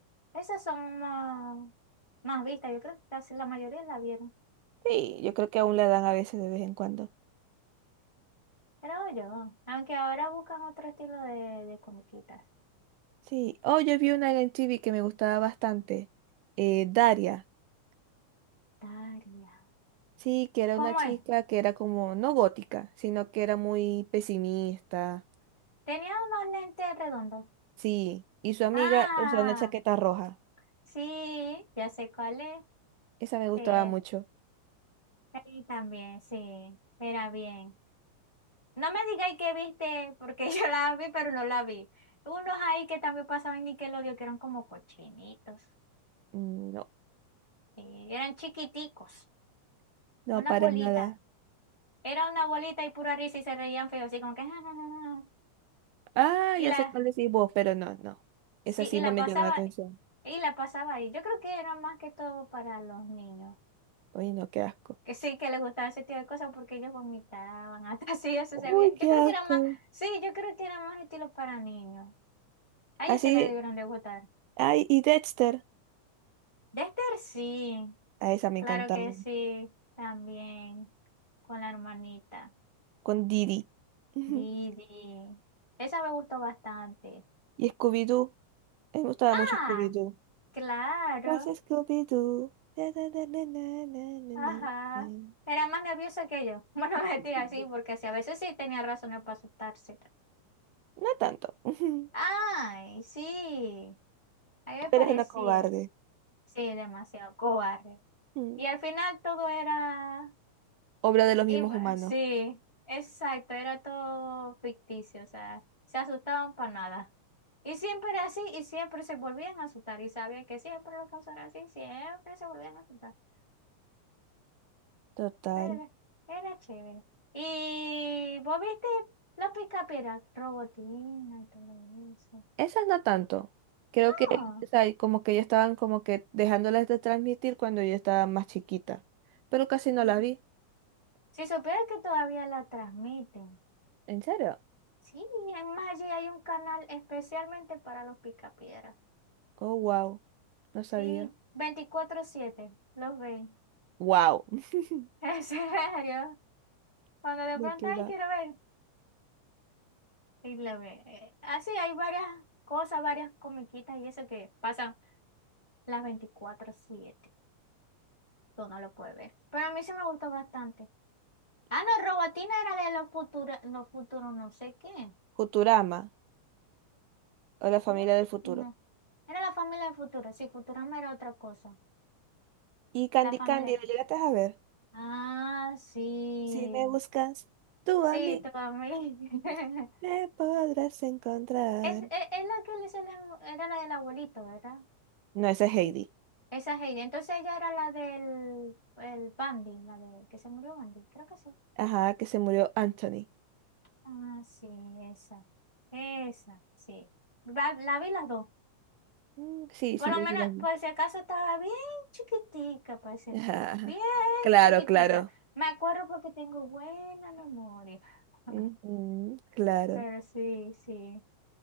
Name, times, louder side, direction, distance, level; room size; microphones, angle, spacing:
voice 1, 0.3-1.7 2.2-4.3 8.8-12.4 18.8-19.6 20.7-21.2 25.9-27.5 28.7-29.7 30.9-32.6 33.6-33.9 35.4-37.7 38.8-41.9 42.2-45.6 47.8-49.2 50.3-51.1 52.0-55.3 56.6-56.9 58.8-59.6 60.2-63.5 65.1-69.6 70.0-72.1 73.0-74.3 76.7-77.9 78.6-79.7 80.0-80.9 81.5-82.5 84.3-85.4 85.8-87.2 89.3-89.9 90.5-91.5 94.3-95.1 95.5-99.7 102.1-104.0 104.7-105.7 106.5-108.0 108.6-110.3 111.5-112.6 112.9-115.6 115.9-117.1 117.6-123.1 125.5-125.9 126.3-127.0 127.3-129.1 129.4-132.4 134.0-134.6 140.0-140.1 141.3-143.6 145.1-148.3 148.6-148.9 151.0-153.5 155.2-156.3 157.2-158.6 160.4-162.4 162.7-164.9 165.9-167.1 168.6-170.9 171.7-175.1 177.9-178.1 178.4-178.7 179.3-181.8 183.2-183.7 184.9-187.0 188.1-189.9 191.8-194.8 196.5-201.2 204.0-205.4 205.9-206.6 206.9-207.1 207.4-208.5 210.0-215.2 215.6-218.2 218.5-218.7 219.9-221.2, equal, 15° left, 1.2 m, -35 dB
voice 2, 4.9-7.1 13.3-16.1 16.6-17.4 20.2-25.2 27.8-30.3 33.2-34.2 46.3-46.8 50.3-51.1 56.2-58.1 58.7-59.9 64.2-64.7 68.7-69.8 73.1-73.5 74.6-75.6 78.2-79.2 83.1-83.6 84.2-84.5 87.6-88.3 88.9-90.1 91.3-92.5 92.8-94.6 95.0-95.3 101.0-101.4 101.7-102.1 104.9-105.9 108.4-108.6 111.0-112.1 125.2-125.8 132.6-133.5 133.9-134.4 134.7-139.0 139.5-140.4 144.1-144.6 149.6-150.2 150.8-151.3 154.0-155.1 157.6-158.1 175.4-176.1 177.6-178.6 182.9-184.5 186.5-187.3 187.9-188.4 190.0-192.1 195.4-196.1 201.8-203.3 209.4-210.7 213.3-213.9 214.4-215.3 218.5-220.1, right 17 dB, 85° right, 2.1 m, -28 dB
5.3 x 2.5 x 3.8 m
omnidirectional pair, 3.5 m